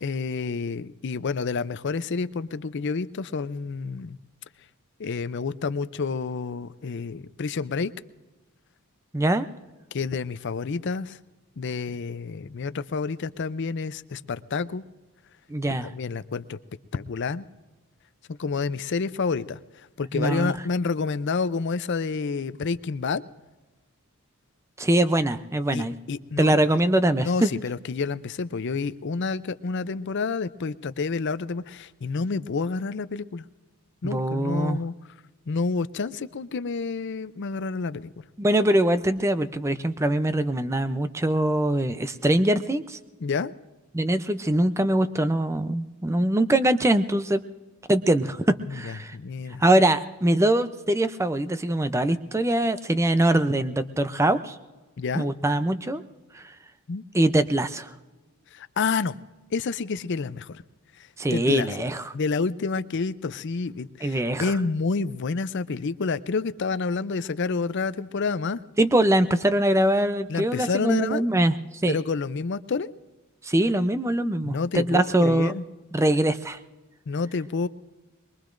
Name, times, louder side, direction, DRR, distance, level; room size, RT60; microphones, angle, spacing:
voice 1, 0.0-4.2 5.0-7.9 9.9-11.2 11.6-14.8 15.8-16.6 16.9-17.4 18.4-19.6 20.0-23.3 25.7-26.6 27.2-33.5 34.0-34.9 35.5-38.2 43.2-43.5 48.7-49.6 55.0-55.3 56.9-57.0 58.5-59.2 59.5-60.6 61.3-61.7 62.1-68.6 70.3-71.3 71.9-72.9 74.4-75.6 77.1-77.7, left 4 dB, 55° left, 14 dB, 0.5 m, -29 dB
voice 2, 9.1-9.5 15.5-15.9 20.1-20.5 24.8-25.9 26.4-27.5 34.0-34.8 38.4-43.0 43.9-47.4 47.9-49.2 49.6-54.6 55.1-56.0 56.3-56.5 57.1-57.9 61.2-62.1 64.0-64.5 68.8-71.6 71.8-72.0 73.4-75.5 75.9-76.6, right 1 dB, 15° right, 11 dB, 0.5 m, -23 dB
23.0 x 22.0 x 2.6 m, 1.2 s
head